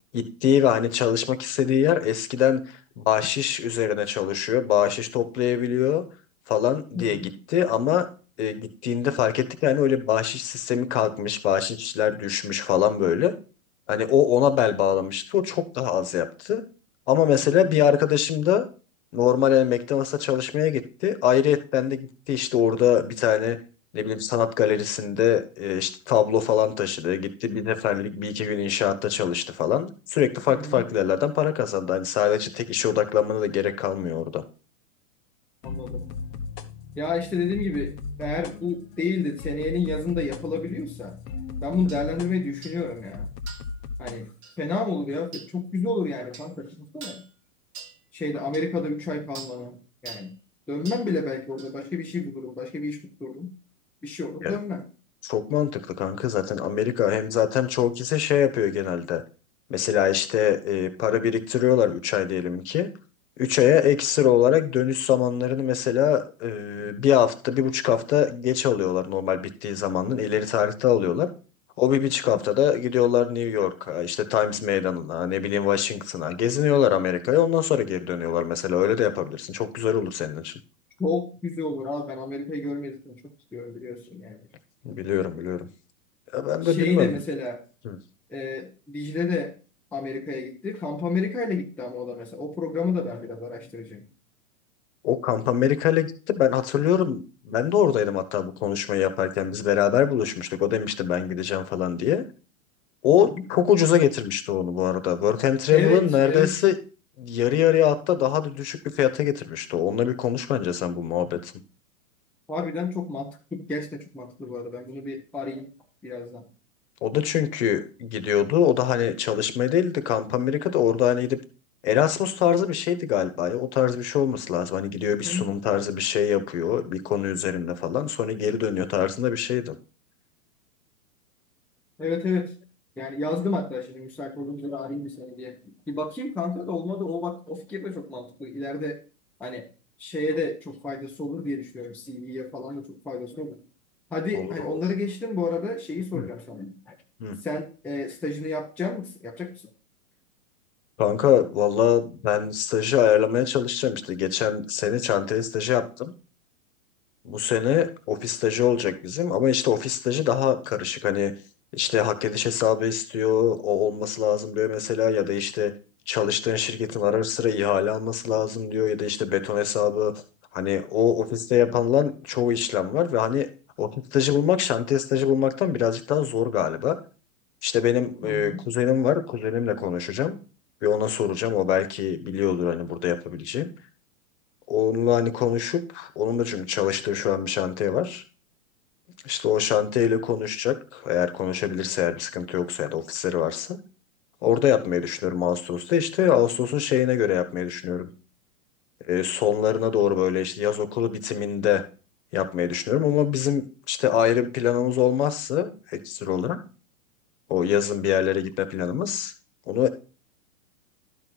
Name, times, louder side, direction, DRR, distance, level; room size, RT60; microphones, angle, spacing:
voice 1, 0.1-6.0 6.5-7.2 7.5-8.1 8.4-13.3 13.9-16.6 17.1-18.7 19.1-23.6 23.9-34.4 54.4-54.6 55.2-59.2 59.7-62.9 63.4-71.3 71.8-80.5 84.8-85.7 86.3-87.2 87.8-88.0 95.0-102.2 103.0-106.7 107.2-111.5 117.0-121.4 121.8-129.8 144.3-144.7 146.1-146.3 147.2-147.4 151.0-156.1 157.2-161.3 161.7-165.7 166.1-170.1 170.5-173.5 173.8-177.0 177.6-180.4 180.8-183.7 184.7-188.2 189.2-193.8 194.4-198.1 199.1-201.8 202.3-206.6 207.5-209.3 209.7-209.9, left 10 dB, 50° left, 11 dB, 1.2 m, -23 dB
voice 2, 6.9-7.3 30.5-30.9 35.6-36.0 37.0-41.2 41.6-43.3 44.0-47.2 48.1-50.3 50.7-53.5 54.0-54.8 63.8-63.9 81.0-83.2 83.5-84.5 86.6-87.6 88.3-89.5 89.9-94.0 103.1-103.3 105.7-106.6 112.5-115.7 116.0-116.5 125.2-125.5 132.0-132.5 133.0-139.0 139.4-139.7 140.0-143.6 144.1-147.0 147.4-149.5 178.2-178.6, left 3 dB, 5° left, 0 dB, 0.6 m, -30 dB
sound 1, 35.6-44.2, left 4 dB, 35° left, 0.8 m, -36 dB
sound 2, 41.9-42.0 42.6-42.8 43.5-43.7 44.4-44.6 45.3-45.5 46.3-46.5 47.0-47.3 47.7-48.0 48.5-48.6 49.3-49.6 50.0-50.3 50.8-51.1 51.6-51.7, right 5 dB, 25° right, 1.2 m, -42 dB
12.0 x 4.6 x 4.1 m, 0.35 s
hypercardioid pair, 130°, 43 cm